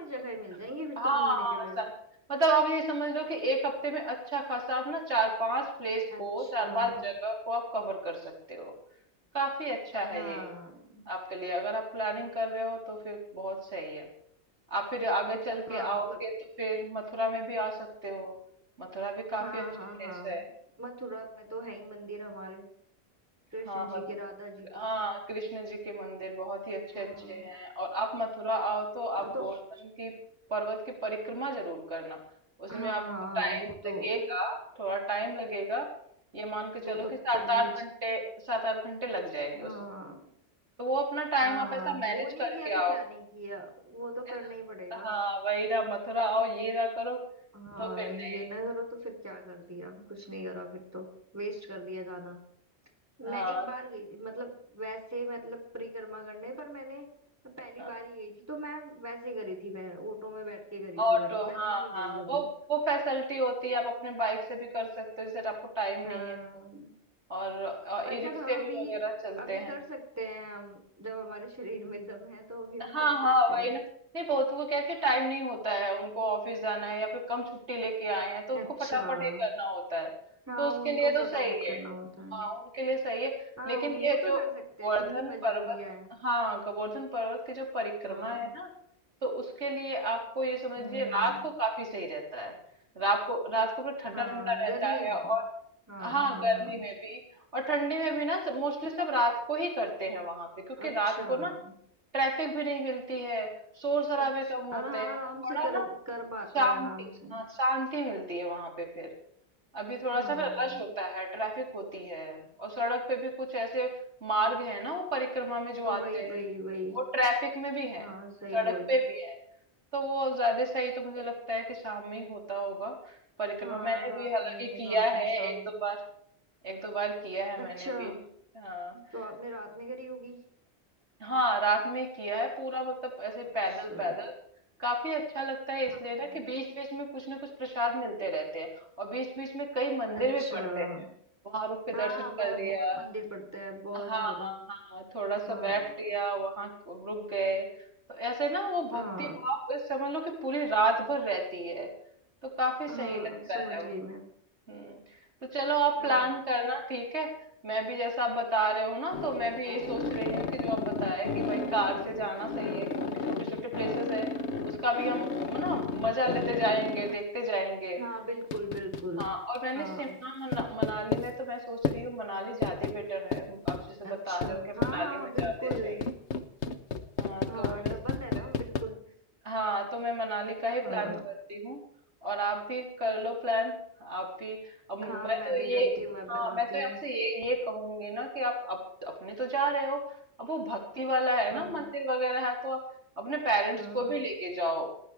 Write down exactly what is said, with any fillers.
जगह मिल जाएंगे फिर तो हाँ घूमने के हाँ लिए। ऐसा। मतलब आप ये समझ लो कि एक हफ्ते में अच्छा खासा आप ना चार पांच प्लेस को, चार अच्छा। पांच जगह को आप कवर कर सकते हो। काफी अच्छा है ये हाँ। आपके लिए, अगर आप प्लानिंग कर रहे हो तो फिर बहुत सही है। आप फिर आगे चल के हाँ तो। आओगे तो फिर मथुरा में भी आ सकते हो। मथुरा भी काफी हाँ अच्छा हाँ प्लेस है। हाँ, मथुरा में तो है ही मंदिर हमारे हाँ कृष्ण जी के, राधा जी मत, के। हाँ कृष्ण जी के मंदिर बहुत ही अच्छे अच्छे हाँ हैं। और आप मथुरा आओ तो आप तो गोवर्धन की पर्वत की परिक्रमा जरूर करना। उसमें हाँ आपको हाँ टाइम वो तो। लगेगा, थोड़ा टाइम लगेगा। ये मान के चलो कि सात आठ चलेंगे। घंटे सात आठ घंटे लग जाएंगे उसमें। हाँ तो वो अपना टाइम आप ऐसा हाँ वो मैनेज नहीं किया करके तो आओ। क्या नहीं किया, वो तो करना ही पड़ेगा। हाँ वही ना, मथुरा आओ ये ना करो तो हाँ फिर ये नहीं। ना करो तो फिर क्या कर दिया, कुछ नहीं करा फिर तो, वेस्ट कर दिया जाना। मैं एक हाँ बार गई थी, मतलब वैसे मतलब परिक्रमा करने, पर मैंने मैं पहली बार ही गई थी तो मैं वैसे करी थी, मैं ऑटो में बैठ के करी थी, ऑटो, मैंने हाँ पैदल नहीं हाँ, गई वो कभी। वो फैसिलिटी होती है, आप अपने बाइक से भी कर सकते हो जैसे आपको टाइम नहीं है। हाँ और ई पर जब हम रिक्शे भी अभी वगैरह चलते अभी हैं। कर सकते हैं हम, जब हमारे शरीर में दम है तो अभी हम हाँ कर हाँ सकते वही ना। हैं। नहीं बहुत को क्या है कि टाइम नहीं होता है, उनको ऑफिस जाना है या फिर कम छुट्टी लेके आए हैं तो उनको अच्छा। फटाफट ये करना होता है। हाँ तो उसके लिए उनको तो सही फटाफट है। करना होता है। हाँ उनके लिए सही है। हाँ लेकिन ये वो तो जो कर सकते हैं, क्योंकि गोवर्धन बजट भी पर्वत, है। हाँ गोवर्धन पर्वत की जो परिक्रमा है हाँ ना, तो उसके लिए आपको ये समझिए रात को हम्म काफी सही रहता है। रात को रात को भी ठंडा ठंडा हाँ रहता गर्मी है। में। और हाँ हाँ हाँ गर्मी हाँ। में भी और ठंडी में भी ना मोस्टली सब रात को ही करते हैं वहां पे, क्योंकि रात अच्छा। को ना ट्रैफिक भी नहीं मिलती है, शोर शराबे कम हाँ होते हैं, आराम से थोड़ा कर ना कर पाते हैं शांति, आराम से। हाँ शांति मिलती है वहां पे फिर। अभी थोड़ा सा ना रश हाँ होता है, ट्रैफिक होती है। और सड़क पे भी कुछ ऐसे मार्ग है ना वो परिक्रमा में जो आते वही हैं, वही वही। वो ट्रैफिक में भी है, हाँ सही सड़क पे वही। भी है। तो वो ज्यादा सही तो मुझे लगता है कि शाम में ही होता होगा परिक्रमा। हाँ मैंने भी रात हालांकि में, किया रात में है शाम। एक दो बार, एक दो बार किया है मैंने अच्छा भी। हाँ तो आपने रात में करी होगी। हाँ रात में किया है पूरा, मतलब ऐसे पैदल अच्छा। पैदल काफी अच्छा लगता है। इसलिए ना कि बीच बीच में कुछ ना कुछ प्रसाद मिलते रहते हैं और बीच बीच में कई मंदिर भी अच्छा। पड़ते हैं, वहां रुक के दर्शन हाँ कर बहुत लिया। मंदिर पड़ते हैं, बहुत हाँ ज्यादा। हाँ हाँ थोड़ा सा बैठ हाँ लिया वहां, रुक गए। तो ऐसे ना वो भक्ति हाँ भाव बस समझ लो कि पूरी रात भर रहती है। तो काफी सही हाँ लगता समझ है वो। गई मैं। हम्म, तो चलो आप प्लान हाँ करना ठीक है। मैं भी जैसा आप बता रहे हो ना, तो मैं भी यही सोच रही हूँ कि जो आप बताया कि भाई कार से जाना सही है, क्योंकि छोटे छोटे प्लेसेस है उसका भी हम ना मजा लेते जाएंगे, देखते जाएंगे। हाँ बिल्कुल बिल्कुल। हाँ और मैंने हाँ शिमला मना, मनाली में तो मैं सोच रही हूँ मनाली ज्यादा बेटर है। आप जैसे बता अच्छा। रहे हो कि मनाली हाँ में ज्यादा बिल्कुल। सही। हाँ तो हाँ मैं, डबल है ना बिल्कुल। हाँ तो मैं मनाली का ही प्लान हाँ करती हूँ। और आप भी कर लो प्लान, आप भी। अब हाँ मैं तो मैं भी ये, करती हूँ, मैं हाँ मैं बनाती तो हूँ। आपसे ये ये कहूंगी ना कि आप अब अपने तो जा रहे हो, अब वो भक्ति वाला है ना हाँ मंदिर वगैरह है, तो आप अपने पेरेंट्स को भी हाँ लेके जाओ।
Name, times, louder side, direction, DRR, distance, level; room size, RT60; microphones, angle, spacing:
voice 1, 0.0-1.8 6.1-7.1 10.1-11.0 15.7-16.2 19.4-20.5 20.8-22.7 23.5-24.9 26.9-27.5 29.2-29.6 32.7-34.2 36.8-37.7 39.5-40.3 41.4-45.1 47.5-51.1 51.3-52.4 53.2-57.1 57.6-62.4 66.0-66.9 68.0-69.0 69.4-73.1 73.5-73.7 75.5-75.6 78.5-79.4 80.5-82.4 83.6-86.1 88.0-88.5 90.8-91.4 94.1-95.4 95.9-96.8 100.8-101.7 104.1-104.3 104.7-107.4 110.1-111.0 115.8-117.0 118.0-119.0 123.6-125.8 127.6-128.3 128.9-130.4 133.7-134.2 135.9-136.6 140.1-141.1 141.9-144.5 145.5-145.9 148.9-149.5 152.9-154.2 156.0-156.3 168.0-169.3 169.7-170.2 174.0-176.0 177.4-179.0 180.8-181.2 185.0-187.0 191.5-191.8 193.8-194.2, right 1 dB, 15° right, 3 dB, 3.8 m, -40 dB
voice 2, 1.0-1.9 2.3-8.7 9.3-10.4 11.1-14.1 14.7-16.3 16.6-18.3 18.8-19.6 20.0-20.4 23.7-24.0 24.7-29.6 30.0-30.1 30.5-32.2 32.6-33.0 33.4-33.6 34.0-35.9 36.3-39.7 40.8-43.0 44.3-44.4 44.9-47.2 47.8-48.5 53.3-53.7 57.8-57.9 61.0-66.4 67.3-69.7 72.8-73.8 74.1-78.6 78.9-80.1 80.6-81.8 82.3-84.4 84.8-85.8 86.2-88.7 89.2-92.5 93.0-95.4 96.0-97.2 97.5-101.5 102.1-103.5 103.8-105.1 105.4-105.8 106.5-106.9 107.3-109.1 109.7-116.3 116.9-118.1 118.5-119.4 119.9-126.0 126.6-128.1 128.5-129.0 131.2-134.3 134.8-138.7 139.0-140.9 141.4-143.0 144.0-147.7 148.1-151.9 152.4-153.9 154.7-155.0 155.4-157.3 157.6-164.3 164.6-168.0 169.2-174.6 174.9-175.9 177.2-177.9 178.4-178.5 179.4-181.8 182.2-185.9 186.3-192.8 193.2-194.9, right 1 dB, 70° right, 0 dB, 4.3 m, -31 dB
sound 1, 159.1-167.2 168.5-169.6 170.5-171.3 171.8-172.0 172.6-172.9 173.3-173.8 174.4-174.5 174.8-175.0 175.4-178.8, left 4 dB, 75° left, 1.5 m, -32 dB
19.5 x 18.0 x 3.6 m, 0.66 s
omnidirectional pair, 1.2 m